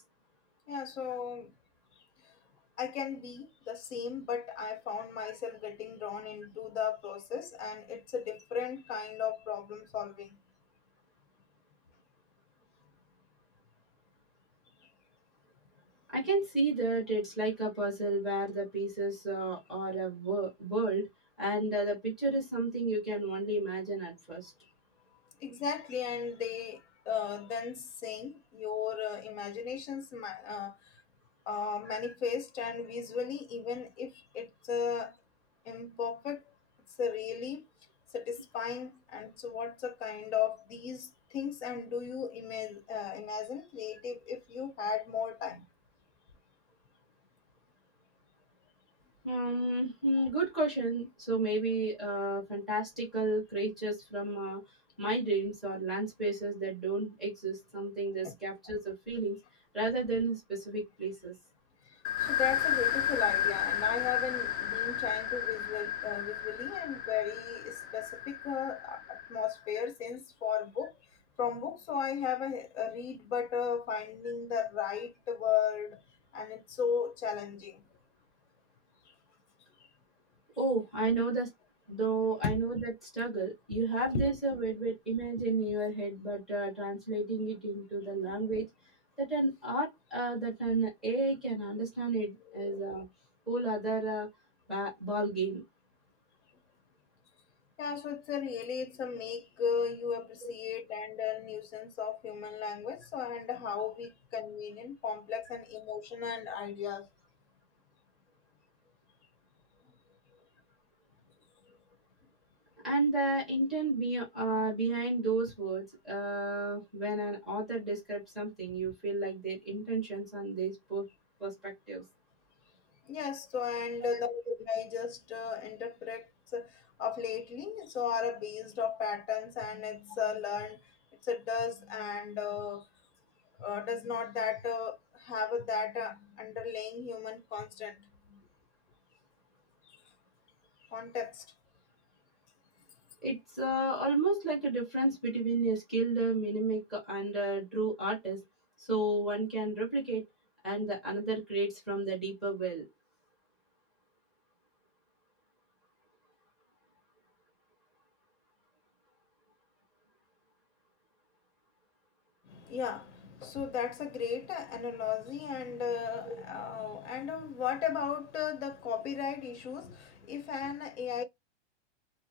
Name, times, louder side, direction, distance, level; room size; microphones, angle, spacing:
voice 1, 0.7-1.5 2.8-10.4 25.4-30.8 31.5-35.1 35.7-36.4 37.0-37.6 38.1-45.6 58.2-58.3 62.2-70.9 71.4-76.0 76.3-77.8 82.4-82.5 84.1-84.3 88.2-88.3 92.5-92.8 97.8-107.1 123.1-124.3 124.7-126.3 126.5-130.8 131.2-132.8 133.6-138.4 140.9-141.4 162.5-171.2, left 7 dB, 85° left, 0.9 m, -35 dB
voice 2, 16.1-21.1 21.4-24.5 32.0-32.1 49.2-54.6 55.0-59.4 59.7-61.3 80.6-81.5 81.9-88.7 89.2-93.0 93.5-94.3 94.7-95.6 100.4-100.5 112.8-121.0 121.4-122.0 124.0-124.4 143.2-148.4 148.8-150.3 150.6-152.9 166.2-166.4, right 2 dB, ahead, 0.4 m, -32 dB
sound 1, 62.0-69.5, left 10 dB, 50° left, 0.5 m, -33 dB
2.7 x 2.1 x 2.7 m
supercardioid pair, 175°, 34 cm